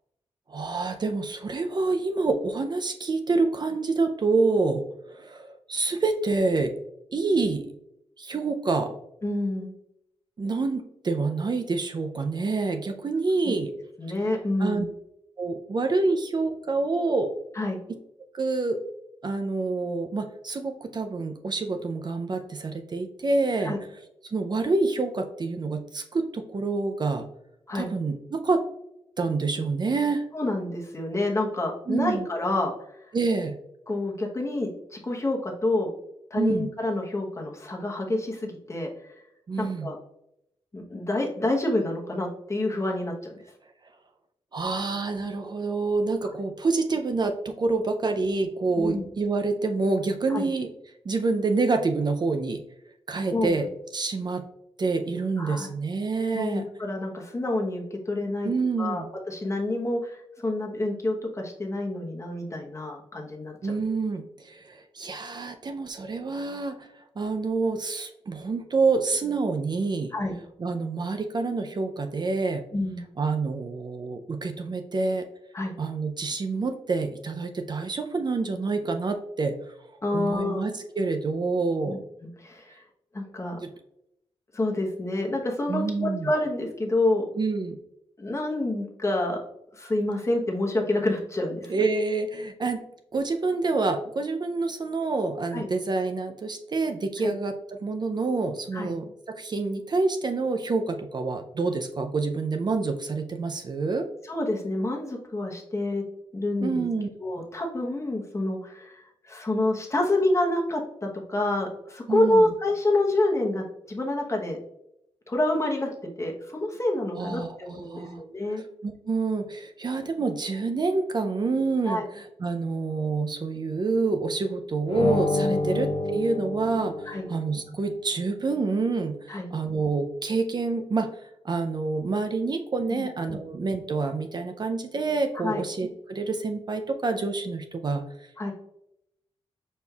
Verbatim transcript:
ああ、でもそれは今お話聞いてる感じだと、全ていい評価うん。なんではないでしょうかね。逆に、そうですね。うあの、ん。悪い評価をはい。いくあの、ま、すごく多分お仕事も頑張ってされていて、はい。その悪い評価っていうのがつくところが多はい。分なかったんでしょうね。そうなんですよね。なんかないうん。からええ。こう逆に自己評価と他うん。人からの評価の差が激しすぎて、うん。なんか、ん、だい大丈夫なのかなっていう不安になっちゃうんです。ああ、なるほど。なんかはい。こうポジティブなところばかりこううん。言われても、逆はい。に自分でネガティブな方に変えそうなんてしまっているんではい。すそう、ね。だからなんか素直に受け取れなういとか、ん。私何にもそんな勉強とかしてないのになみたいな感じになっちゃう。うん。いや、でもそれはあの、すもうほんと素直にはい。あの周りからの評価でうん。あの受け止めて、はい。あの自信持っていただいて大丈夫なんじゃないかなってあ思いあ。ますけれうんど。うん。なんか、そうですね、なんかそうの気持ちん。はあるんですけど、うん。なんかすいませんって申し訳なくなっちゃうんです。ええ、あ、ご自分では、ご自分のそのあはい。のデザイナーとして出来はい。上がったものの、そはい。の作品に対しての評価とかはどうですか？ご自分で満足されてます？そうですね、満足はしてるんですうん。けど、多分そのその下積みがなかったとか、そこのうん。最初のじゅうねんが自分の中でトラウマになってて、そのせいなのかなっあて思うんですあ。よね。ううん。いやでもじゅうねんかんはい。あのそういうお仕事をされてるっていうのは、はい。あのすごい十分はい。あの経験ま、あの周りにこううんね、あのうん。メントアーみたいな感じでこはい。う教えてくれる先輩とか上司の人がはい。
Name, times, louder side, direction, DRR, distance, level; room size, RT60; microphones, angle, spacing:
voice 1, 0.5-6.7 7.1-7.7 8.2-8.9 10.4-13.7 14.6-14.8 15.4-17.3 18.3-18.8 19.2-23.7 24.2-27.3 27.7-28.6 29.2-30.3 31.9-32.2 33.1-33.6 36.3-36.7 39.5-39.9 44.5-50.7 51.0-52.6 53.1-53.7 53.9-54.4 54.8-56.7 58.4-59.1 63.6-66.9 67.2-70.1 70.6-72.6 73.2-75.3 75.8-79.7 80.1-82.0 83.6-83.7 85.7-86.3 87.4-87.8 91.7-92.8 93.1-97.5 97.8-104.1 106.6-107.1 112.1-112.5 117.2-118.2 118.5-138.1, right 3 dB, 40° right, 6 dB, 0.5 m, -27 dB
voice 2, 9.2-9.7 13.4-13.6 14.0-14.8 17.5-17.8 23.6-23.8 27.7-27.9 30.3-32.7 33.9-35.9 36.3-39.1 39.6-40.0 40.7-43.3 48.8-49.1 50.3-50.4 53.3-53.6 55.4-55.7 56.3-58.5 58.8-63.8 70.1-70.3 72.7-73.0 75.5-75.7 80.0-80.7 81.9-82.0 82.4-82.8 83.1-83.6 84.5-87.2 88.2-89.4 89.7-91.8 95.5-95.7 97.2-97.3 98.7-98.9 104.3-106.0 106.3-106.8 107.2-114.6 115.3-118.6 121.9-122.1 125.4-125.6 127.1-127.2 129.3-129.5 132.9-133.0 133.3-133.4 135.3-135.6 138.4-138.5, left 1 dB, 25° left, 0 dB, 1.0 m, -28 dB
sound 1, 124.9-127.6, left 2 dB, 60° left, 0.7 m, -28 dB
5.1 x 4.3 x 2.3 m, 0.81 s
cardioid pair, 85°, 11 cm